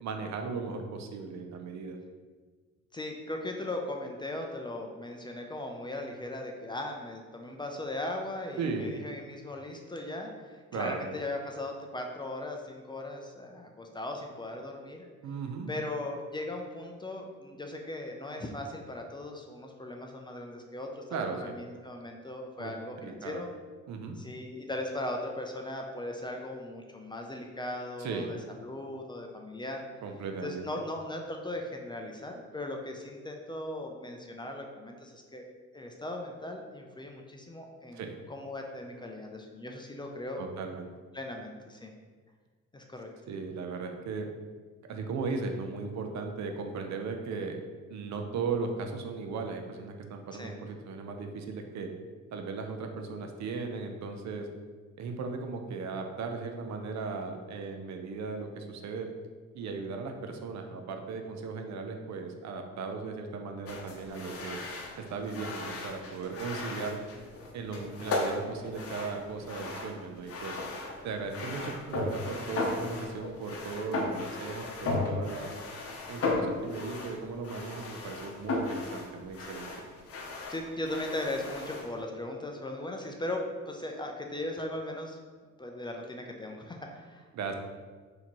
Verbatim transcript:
manejaron lo mejor posible las medidas. Sí, creo que yo te lo comenté o te lo mencioné como muy a la ligera de que, ah, me tomé un vaso de agua y me Sí, dije a mí mismo: "Listo, ya". claro. Realmente ya había pasado t cuatro horas, cinco horas, ah, acostado sin poder dormir. Ujú. Pero llega un punto, mm, yo sé que no es fácil para todos, unos problemas son más grandes que otros, tal vez Claro, para sí, mí en ese momento fue muy algo delicado. financiero, Ujú. sí, y tal vez para otra persona puede ser algo mucho más delicado, de Sí, salud o de familiar. Entonces, no completamente. no no trato de generalizar, pero lo que sí intento mencionar a lo que comentas es que el estado mental influye muchísimo en Sí, cómo voy a tener mi calidad de sueño. Yo eso sí lo creo totalmente. plenamente, sí, es correcto. Sí, la verdad es que, así como dices, ¿no? Muy importante comprender de que no todos los casos son iguales. Hay personas que están Sí, pasando por situaciones más difíciles que tal vez las otras personas tienen. Entonces, es importante como que adaptar de cierta manera en medida de lo que sucede y ayudar a las personas, ¿no? Aparte de consejos generales, pues adaptados de cierta manera también a lo que se está viviendo, pues para poder conciliar en, lo, en la medida posible cada cosa del sueño, ¿no? Y pues te agradezco mucho por, por toda esta información, por todos los consejos, por toda la información que me diste, de cómo lo manejas, me pareció muy interesante, muy excelente. sí, yo también te agradezco mucho por las preguntas, fueron muy buenas y espero, pues, eh, ah, que te lleves algo al menos, pues, de la rutina que tengo. Gracias.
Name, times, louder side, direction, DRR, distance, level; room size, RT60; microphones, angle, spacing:
voice 1, 0.0-2.0 8.6-8.9 10.7-11.0 15.2-15.7 21.1-21.4 22.6-22.7 23.0-23.4 23.9-24.2 28.0-28.3 30.0-30.7 37.9-38.2 40.4-40.9 43.3-44.3 44.9-47.6 47.9-51.9 52.3-54.5 55.0-59.1 59.5-64.6 65.0-67.0 67.5-70.6 71.0-75.5 76.1-79.7 87.3-87.5, right 4 dB, 65° right, 4 dB, 0.5 m, -37 dB
voice 2, 2.9-15.1 15.7-23.5 24.2-29.8 30.4-35.5 35.7-40.5 41.1-41.9 42.7-43.1 50.3-50.5 80.5-85.2 85.6-87.3, left 1 dB, 15° left, 2 dB, 0.4 m, -38 dB
sound 1, 63.7-82.0, left 2 dB, 50° left, 0.7 m, -36 dB
4.1 x 2.8 x 3.0 m, 1.5 s
cardioid pair, 90°, 30 cm